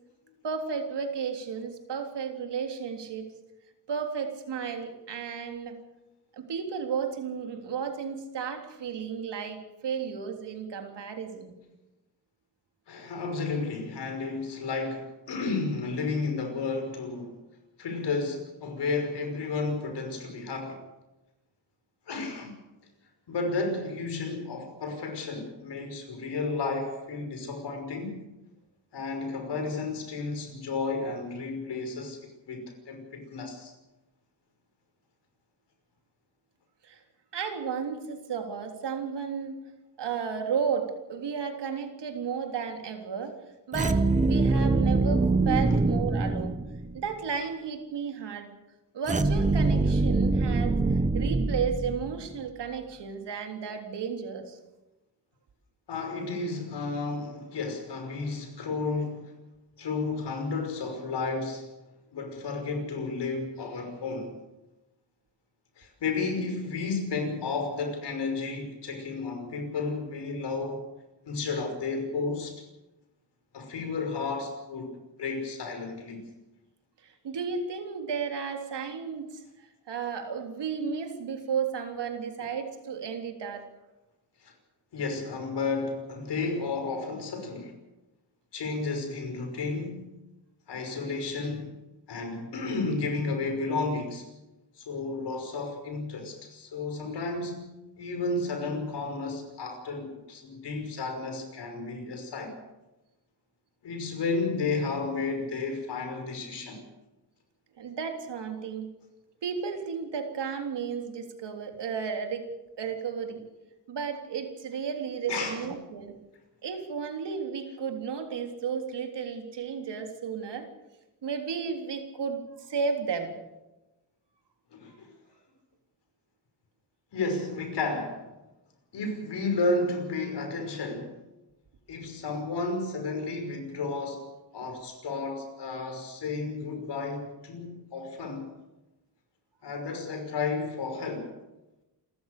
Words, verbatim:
Perfect vacations, perfect relationships, perfect smile, and people watching watching start feeling like failures in comparison. Absolutely, and it's like living in the world to filters where everyone pretends to be happy. But that illusion of perfection makes real life feel disappointing, and comparison steals joy and replaces it with epicness. I once saw someone uh, wrote, "We are connected more than ever, but we have never felt more alone." That line hit me hard. Virtual connection has replaced emotional connections, and that dangerous. Uh, it is, um, yes, uh, we scroll through hundreds of lives but forget to live our own. Maybe if we spend half that energy checking on people we love instead of their post, a fewer hearts would break silently. Do you think there are signs uh, we miss before someone decides to end it all? Yes, um, but they are often subtle. Changes in routine, isolation, and giving away belongings, so loss of interest. So sometimes even sudden calmness after deep sadness can be a sign. It's when they have made their final decision. That's haunting. People think the calm means discover, uh, rec- recovery, but it's really resignation. If only we could notice those little changes sooner, maybe we could save them. Yes, we can. If we learn to pay attention, if someone suddenly withdraws or starts uh, saying goodbye too often, uh, that's a cry for help.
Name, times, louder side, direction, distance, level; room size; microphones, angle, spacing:
voice 1, 0.4-3.3 3.9-5.8 6.3-11.5 36.8-37.0 37.3-39.6 40.0-43.4 43.7-46.6 46.9-48.5 48.9-54.6 77.0-83.7 107.8-108.9 109.4-112.5 112.8-113.4 113.9-116.1 116.6-120.7 121.2-123.3, right 6 dB, 90° right, 3.6 m, -33 dB
voice 2, 12.9-17.4 17.8-20.8 22.1-22.6 23.3-28.2 28.9-32.2 32.5-33.7 55.9-59.3 59.8-61.7 62.1-64.4 65.8-70.9 71.3-72.6 73.5-74.9 75.2-76.2 84.4-84.5 84.9-87.7 88.5-90.1 90.7-91.7 92.1-94.3 94.8-97.6 98.0-102.6 103.8-106.8 115.3-115.7 124.7-125.1 127.1-128.3 128.9-131.1 131.9-134.3 134.5-138.5 139.6-141.3, left 3 dB, 90° left, 5.8 m, -32 dB
sound 1, 43.7-47.1 49.1-52.3, right 3 dB, 20° right, 1.2 m, -24 dB
28.0 x 15.0 x 6.8 m
wide cardioid pair, 120°, 40 cm